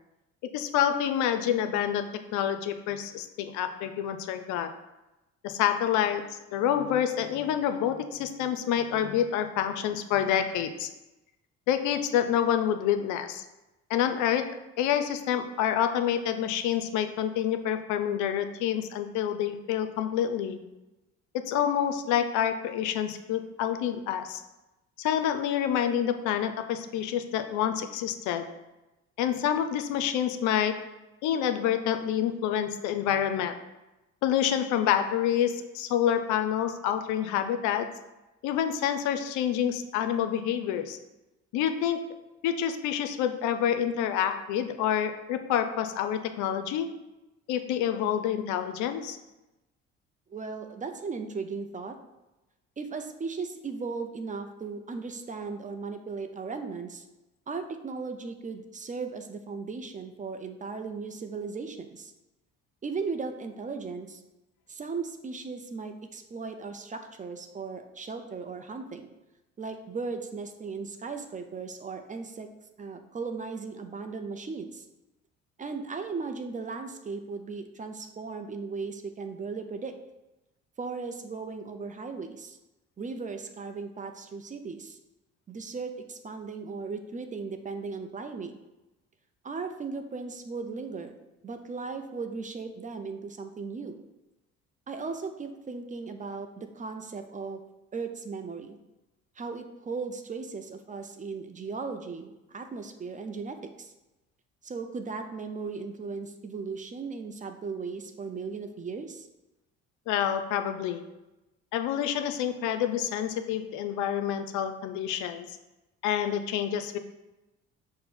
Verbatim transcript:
It is wild to imagine abandoned technology persisting after humans are gone. The satellites, the rovers, and even robotic systems might orbit our functions for decades. Decades that no one would witness. And on Earth, A I systems or automated machines might continue performing their routines until they fail completely. It's almost like our creations could outlive us, silently reminding the planet of a species that once existed. And some of these machines might inadvertently influence the environment. Pollution from batteries, solar panels altering habitats, even sensors changing animal behaviors. Do you think future species would ever interact with or repurpose our technology if they evolve the intelligence? Well, that's an intriguing thought. If a species evolved enough to understand or manipulate our remnants, our technology could serve as the foundation for entirely new civilizations. Even without intelligence, some species might exploit our structures for shelter or hunting, like birds nesting in skyscrapers or insects uh, colonizing abandoned machines. And I imagine the landscape would be transformed in ways we can barely predict. Forests growing over highways, rivers carving paths through cities, desert expanding or retreating depending on climate. Our fingerprints would linger, but life would reshape them into something new. I also keep thinking about the concept of Earth's memory, how it holds traces of us in geology, atmosphere, and genetics. So, could that memory influence evolution in subtle ways for millions of years? Well, probably. Evolution is incredibly sensitive to environmental conditions, and the changes with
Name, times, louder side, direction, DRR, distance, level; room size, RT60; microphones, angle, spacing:
voice 1, 0.5-4.7 5.4-10.9 11.7-13.4 13.9-20.6 21.5-24.4 25.0-28.5 29.2-30.9 31.2-33.6 34.2-37.9 38.4-41.0 41.5-42.0 42.4-46.9 47.5-49.2 110.1-111.1 111.7-115.5 116.0-117.0, left 9 dB, 70° left, 8 dB, 0.5 m, -28 dB
voice 2, 50.3-52.0 52.8-57.0 57.5-62.1 62.8-64.2 64.7-69.1 69.6-72.5 72.8-74.8 75.6-80.0 80.8-82.6 83.0-85.0 85.5-88.5 89.4-91.2 91.4-94.0 94.9-97.6 97.9-98.8 99.4-103.9 104.6-109.3, right 4 dB, 25° right, 6 dB, 0.5 m, -37 dB
5.4 x 2.1 x 4.2 m, 1.0 s
supercardioid pair, 65°, 31 cm